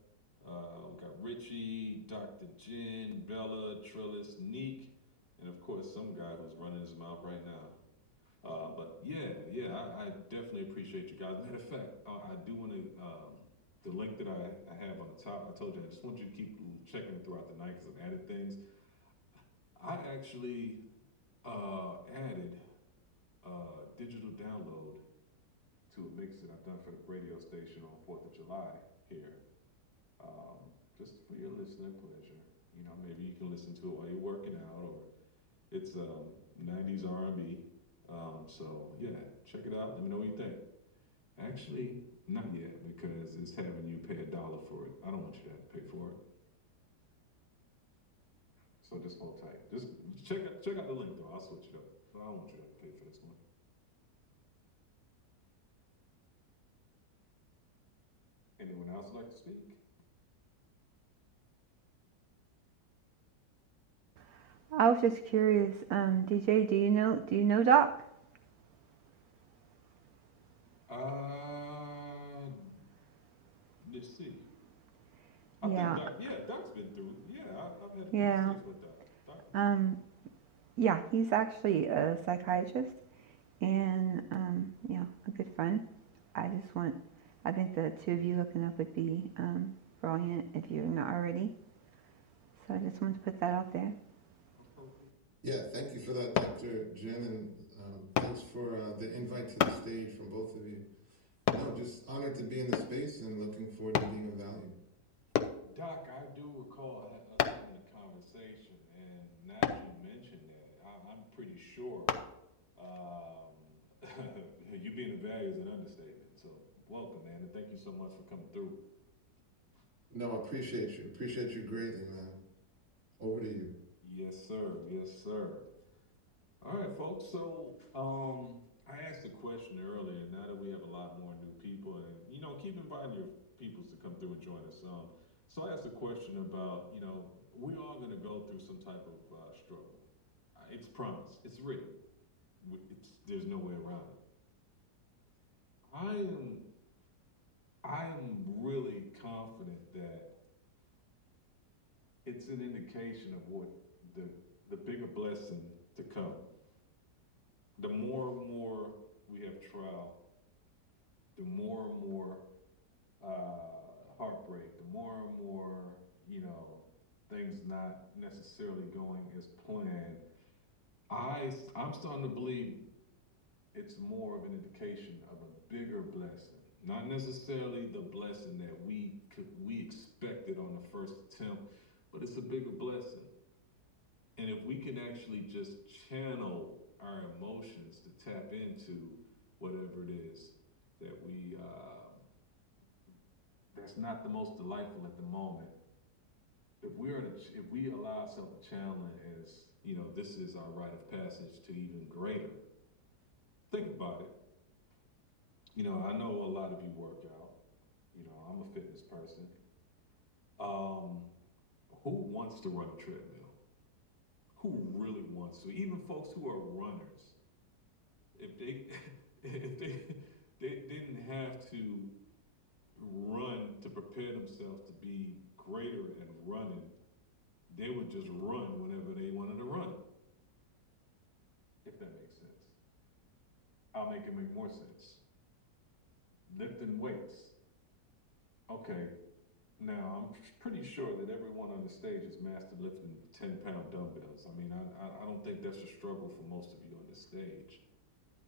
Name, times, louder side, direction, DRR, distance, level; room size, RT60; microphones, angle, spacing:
voice 1, 0.4-4.9 5.4-7.7 8.4-13.5 13.8-18.9 19.3-19.4 19.8-20.9 21.4-22.7 23.4-25.0 25.9-29.4 30.2-32.5 32.7-35.1 35.7-37.6 38.1-40.6 41.4-42.0 42.3-46.2 48.8-51.9 52.1-53.4 58.6-59.7 70.9-72.9 73.8-74.5 75.6-79.0 79.3-79.5 94.6-95.1 105.6-112.1 112.8-118.8 124.0-125.6 126.6-133.3 133.6-135.1 135.5-139.9 140.5-142.0 142.6-144.2 145.8-146.7 147.8-150.3 152.3-153.7 154.0-154.3 154.7-156.4 157.8-159.0 159.3-160.1 161.4-162.4 163.2-166.8 167.3-170.2 171.1-172.9 173.7-183.3 184.4-186.7 187.0-189.2 189.6-190.5 191.0-192.3 193.1-193.2 193.7-195.7 196.8-202.6 203.7-204.3 205.7-207.5 208.1-209.5 210.6-211.3 211.9-213.5 214.6-217.3 218.3-219.1 219.4-222.1 223.0-226.9 227.7-230.0 231.8-232.6 233.9-235.2 236.5-237.5 238.7-239.2 239.8-247.8, left 2 dB, 35° left, 0 dB, 1.7 m, -43 dB
voice 2, 64.7-67.9 75.6-76.0 78.1-78.6 79.5-80.0 80.8-82.9 83.6-85.1 85.4-85.8 86.3-86.9 87.4-89.7 90.0-91.5 92.7-93.9, right 8 dB, 70° right, 10 dB, 1.0 m, -30 dB
voice 3, 95.4-100.8 101.5-104.7 120.1-122.4 123.2-123.7, equal, 45° right, -3 dB, 3.2 m, -39 dB
sound 1, 96.4-96.6 98.2-98.4 99.6-99.8 101.5-101.7 102.7-103.0 103.9-104.2 105.3-105.6 107.4-107.7 109.6-109.8 112.1-112.3 112.8-113.0, left 8 dB, 75° left, 1.3 m, -31 dB
12.5 x 9.9 x 2.7 m, 0.83 s
omnidirectional pair, 1.9 m